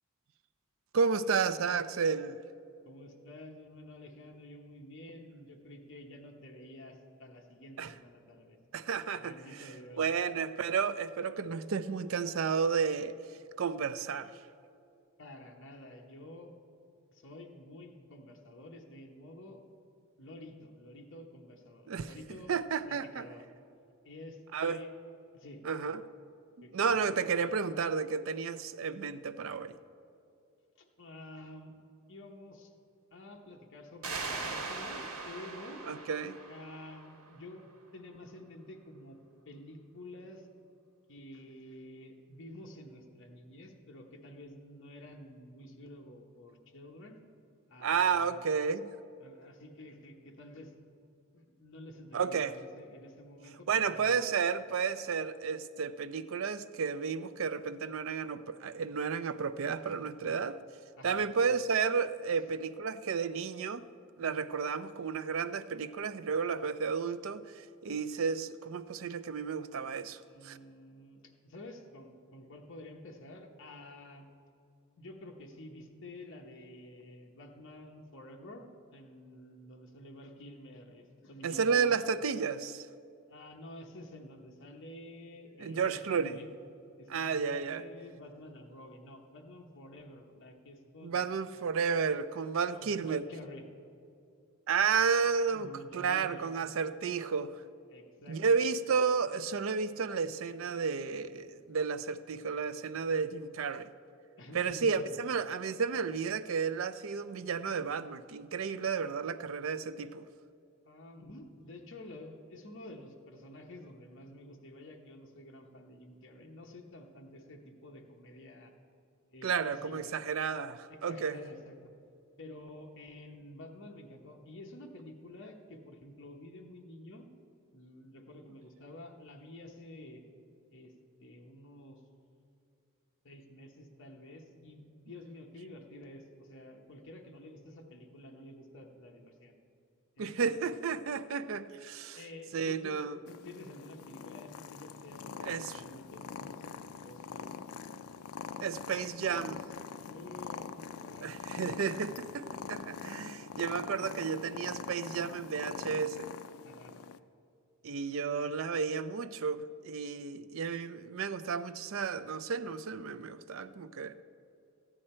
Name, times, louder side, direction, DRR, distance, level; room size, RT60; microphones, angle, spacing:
voice 1, 0.9-2.4 7.8-7.9 8.7-9.3 10.0-13.1 13.6-14.3 21.9-22.1 22.5-23.3 24.5-24.8 25.6-26.0 26.7-29.8 35.9-36.4 47.8-48.9 52.1-52.6 53.7-60.6 61.0-63.8 64.2-70.6 81.4-82.9 85.6-86.4 87.1-87.8 91.0-93.3 94.7-97.6 98.3-103.9 104.5-110.2 119.4-121.4 140.2-142.2 142.5-143.2 145.4-145.7 148.6-149.6 151.2-156.3 157.8-164.2, right 6 dB, 65° right, 14 dB, 0.4 m, -32 dB
voice 2, 2.8-8.6 9.2-10.0 15.2-16.5 17.1-19.6 20.2-22.6 22.9-23.4 24.0-24.9 25.3-25.6 26.6-27.1 30.8-31.8 32.1-32.7 33.1-35.8 36.5-37.6 37.9-39.2 39.4-40.5 41.1-47.2 47.7-48.4 49.2-50.7 51.3-54.4 61.0-61.3 62.4-62.5 70.1-74.3 75.0-82.0 83.3-86.5 87.0-91.2 92.7-93.6 95.5-96.5 97.9-98.4 104.4-105.3 110.8-118.7 119.3-120.1 120.9-121.7 122.4-127.3 127.7-130.2 130.7-130.9 131.2-132.0 133.2-139.5 140.2-140.5 142.1-142.9 143.3-147.5 150.1-150.7 150.9-151.3 156.6-156.9, left 1 dB, 55° left, 0 dB, 1.0 m, -50 dB
sound 1, 34.0-37.4, right 3 dB, 80° right, 1.5 m, -40 dB
Purr, 143.3-157.2, left 6 dB, 80° left, 0.4 m, -44 dB
14.0 x 10.0 x 4.3 m, 2.5 s
head